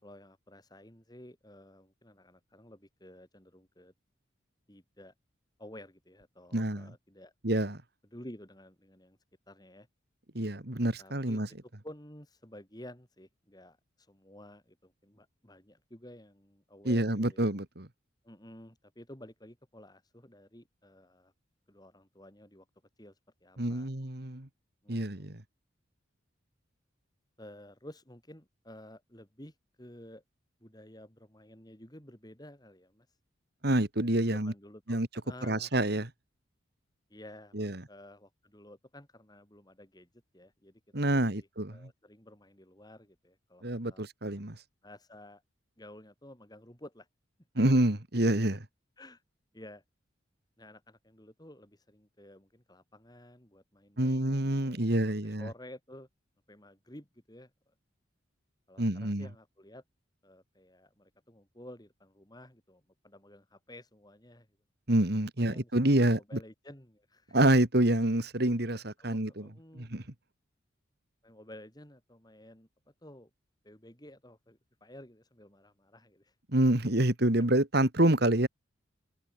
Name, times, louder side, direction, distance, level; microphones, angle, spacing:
voice 1, 0.0-3.9 4.7-5.1 5.6-7.3 8.1-9.2 9.5-9.9 11.0-17.4 18.2-21.3 21.7-22.7 23.0-23.9 24.8-25.4 27.4-30.2 30.6-33.1 34.2-35.7 37.1-44.0 44.8-45.4 45.8-47.1 49.0-49.2 49.5-49.8 50.6-54.8 55.2-56.1 56.5-57.7 58.7-59.8 60.2-64.5 65.4-67.4 69.0-69.9 71.2-72.7 73.0-73.3 73.6-76.3, left 1 dB, 20° left, 4.3 m, -52 dB
voice 2, 6.5-6.9 7.4-7.8 10.3-11.5 16.8-17.9 23.6-24.5 24.9-25.4 33.6-34.5 34.9-35.1 35.4-36.1 37.5-37.8 40.9-41.9 43.6-44.6 47.6-48.7 54.0-55.5 58.8-59.3 64.9-66.2 67.3-70.0 76.5-78.5, right 1 dB, 55° right, 2.3 m, -27 dB
head